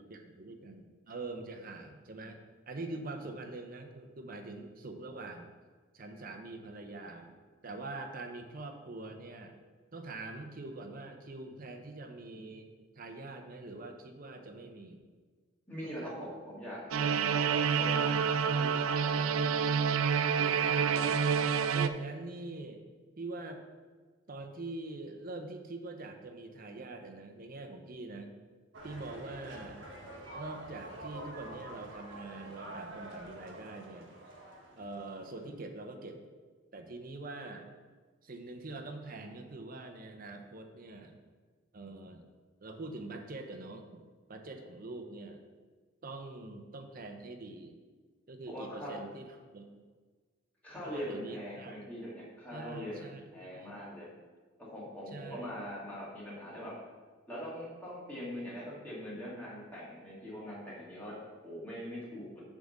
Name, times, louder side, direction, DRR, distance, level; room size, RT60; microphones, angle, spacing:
voice 1, 0.1-5.5 5.9-7.4 7.6-9.5 9.9-12.7 13.0-15.0 15.8-16.4 20.4-21.4 21.7-22.8 23.2-23.6 24.3-28.3 28.8-29.8 30.3-34.1 34.8-36.2 36.7-37.7 38.2-41.2 41.7-42.3 42.6-44.0 44.3-45.4 46.0-47.8 48.3-49.3 49.5-49.8 50.8-51.8 52.5-53.2 53.5-53.8 55.1-55.5, right 2 dB, 45° right, 5 dB, 0.7 m, -44 dB
voice 2, 15.7-19.5 48.5-49.0 50.6-54.1 54.6-56.8 57.3-62.4, equal, 5° left, -7 dB, 2.2 m, -42 dB
sound 1, 16.9-21.9, right 6 dB, 90° right, 0.4 m, -28 dB
Drums coming, 28.7-35.6, right 1 dB, 60° right, 1.3 m, -47 dB
7.6 x 3.6 x 6.5 m, 1.4 s
head